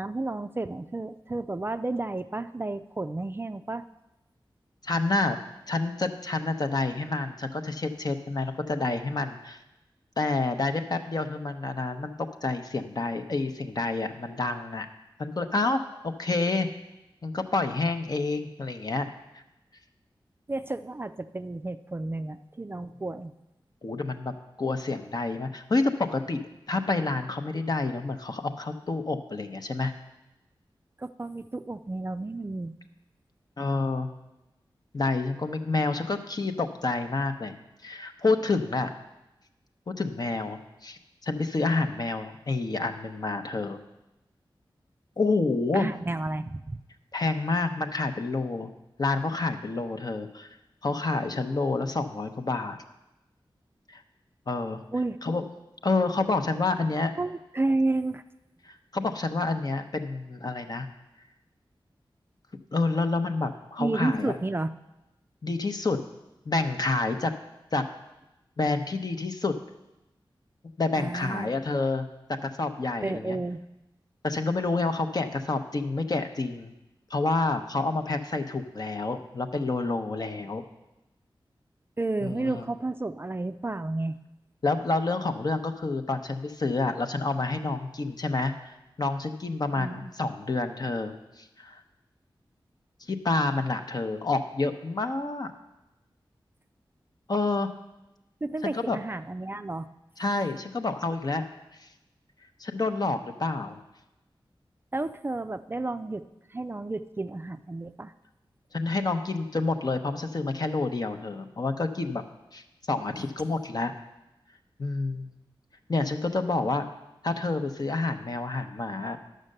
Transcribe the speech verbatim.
น้ำให้น้องเสร็จหน่อยเธอเธอแบบว่าได้ใดปะใดขนให้แห้งปะฉันน่ะฉันจะฉันน่ะจะไดให้มันฉันก็จะเช็ดเช็ดใช่ไหมแล้วก็จะไดให้มันแต่ไดได้แป๊บเดียวคือมันอันนั้นมันตกใจเสียงไดไอเสียงไดอ่ะมันดังอ่ะมันก็เลยอ้าวโอเคมันก็ปล่อยแห้งเองอะไรอย่างเงี้ยเนี่ยฉันว่าอาจจะเป็นเหตุผลหนึ่งอะที่น้องป่วยโอ้แต่มันแบบกลัวเสียงไดมากเฮ้ยแต่ปกติถ้าไปร้านเขาไม่ได้ไดนะเหมือนเขาเอาเข้าตู้อบอะไรอย่างเงี้ยใช่ไหมก็เพราะมีตู้อบนี่เราไม่มีเออไดฉันก็ไม่แมวฉันก็ขี้ตกใจมากเลยพูดถึงน่ะพูดถึงแมวฉันไปซื้ออาหารแมวไอ้อันหนึ่งมาเธอโอ้โหอาหารแมวอะไรแพงมากมันขายเป็นโลร้านเขาขายเป็นโลเธอเขาขายฉันโลแล้วสองร้อยกว่าบาทเอออุ้ยเขาบอกเออเขาบอกฉันว่าอันเนี้ยแพงเขาบอกฉันว่าอันเนี้ยเป็นอะไรนะเออแล้วแล้วมันแบบเขาดีที่ขายแบบสุดนี่เหรอดีที่สุดแบ่งขายจากจากแบรนด์ที่ดีที่สุดแต่อ่แบ่งขายาอะเธอจากกระสอบใหญ่เออเออะไรเงี้ยอแต่ฉันก็ไม่รู้ไงว่าเขาแกะกระสอบจริงไม่แกะจริงเพราะว่าเขาเอามาแพ็คใส่ถุงแล้วแล้วเป็นโลโลแล้วเอออืไม่รู้เขาผมสมอะไรหรือเปล่าไงแล้วแล้วเรื่องของเรื่องก็คือตอนฉันไปซื้ออ่ะแล้วฉันเอามาให้น้องกินใช่ไหมน้องฉันกินประมาณอืมสองเดือนเธอขี้ตามันอะเธอออกเยอะมากเออคือตั้งแต่ฉันก็แบบกินอาหารอันเนี้ยเหรอใช่ฉันก็แบบเอาอีกแล้วฉันโดนหลอกหรือเปล่าแล้วเธอแบบได้ลองหยุดให้น้องหยุดกินอาหารอันนี้ปะฉันให้น้องกินจนหมดเลยเพราะฉันซื้อมาแค่โลเดียวเธอเพราะว่าก็กินแบบสองอาทิตย์ก็หมดแล้วอืมเนี่ยฉันก็จะบอกว่าถ้าเธอไปซื้ออาหารแมวอาหารหมา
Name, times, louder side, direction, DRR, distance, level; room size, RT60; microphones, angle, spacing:
voice 1, 0.0-3.9 20.5-23.3 31.0-32.8 45.7-46.8 54.9-55.2 57.2-58.2 63.8-64.7 71.0-71.5 73.0-73.6 82.0-84.2 89.8-90.1 98.4-99.9 104.9-106.2 106.5-108.1 113.2-113.3, right 2 dB, 25° right, 10 dB, 0.4 m, -31 dB
voice 2, 4.8-5.4 5.7-9.6 10.2-14.9 15.2-16.7 17.2-19.4 23.8-24.3 24.6-29.9 33.6-34.1 34.9-37.5 37.8-38.9 39.9-43.8 45.2-45.9 47.1-48.7 49.0-50.5 50.8-52.8 53.9-54.0 54.5-54.8 55.2-55.4 55.8-57.1 58.6-60.9 62.7-64.4 65.4-66.0 66.5-67.3 67.7-67.8 68.6-69.5 70.8-72.1 72.4-73.4 74.2-76.7 77.1-80.6 82.2-82.7 84.6-91.8 93.0-95.5 97.3-97.7 98.7-99.0 100.2-101.4 101.8-101.9 102.6-103.8 108.7-112.2 112.5-113.9 114.8-115.3 115.9-116.9 117.2-119.2, left 3 dB, 50° left, 7 dB, 0.8 m, -28 dB
11.0 x 6.5 x 6.6 m, 0.96 s
wide cardioid pair, 90°, 9 cm